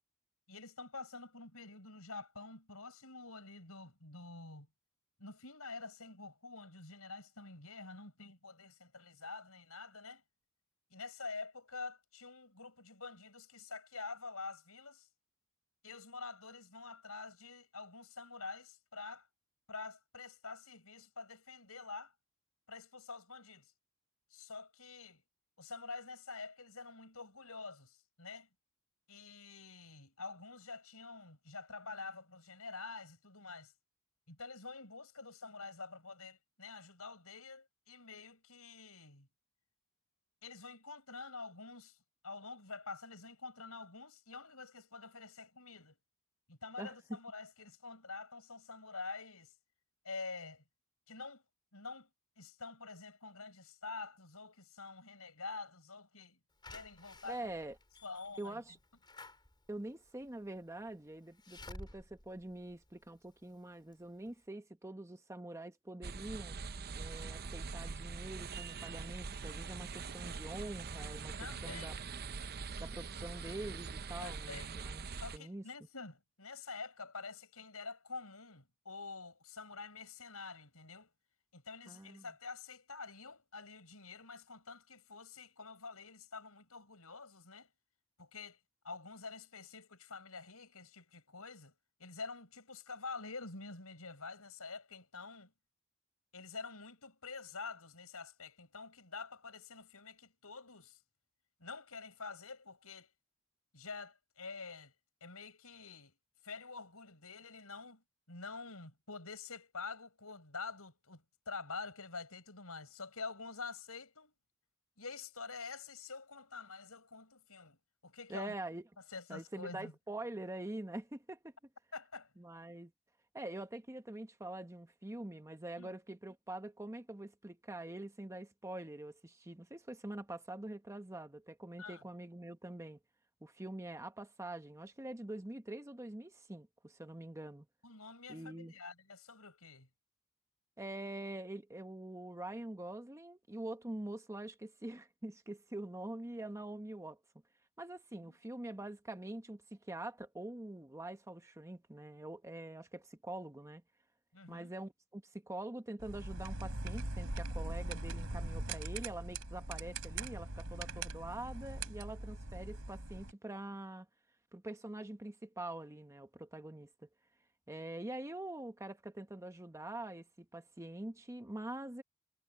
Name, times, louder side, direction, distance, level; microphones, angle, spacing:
voice 1, 0.5-4.7 5.2-10.2 10.9-15.1 15.8-19.3 19.7-22.1 22.7-23.7 24.3-25.2 25.6-28.5 29.1-33.7 34.3-39.3 40.4-42.0 42.2-46.0 46.5-49.5 50.0-50.6 51.1-51.4 51.7-52.1 52.4-56.4 56.7-57.5 58.0-58.6 71.4-71.9 74.2-74.7 75.2-81.1 81.5-87.7 88.2-88.6 88.8-91.7 92.0-95.5 96.3-101.0 101.6-103.1 103.7-104.9 105.2-106.1 106.4-114.3 115.0-117.8 118.0-118.5 119.1-119.9 121.9-122.3 125.8-125.9 131.8-132.0 137.8-139.9 148.2-148.3 154.3-154.7, left 4 dB, 70° left, 7.6 m, -47 dB
voice 2, 46.8-47.2 57.3-57.8 58.4-58.8 59.7-66.5 66.9-71.3 71.6-71.9 72.8-75.0 75.3-75.6 81.9-82.2 118.3-118.8 119.3-121.5 122.4-122.9 123.3-133.0 133.4-137.7 138.3-138.7 140.8-147.2 147.8-153.8 154.5-164.1 164.5-166.9 167.7-172.0, right 1 dB, 15° right, 1.1 m, -45 dB
Slam / Alarm, 56.6-63.4 63.9-64.0 64.3-64.4, left 2 dB, 20° left, 4.3 m, -54 dB
sound 1, 66.0-75.4, right 5 dB, 45° right, 0.6 m, -43 dB
sound 2, 156.0-163.3, right 2 dB, 70° right, 4.0 m, -41 dB
head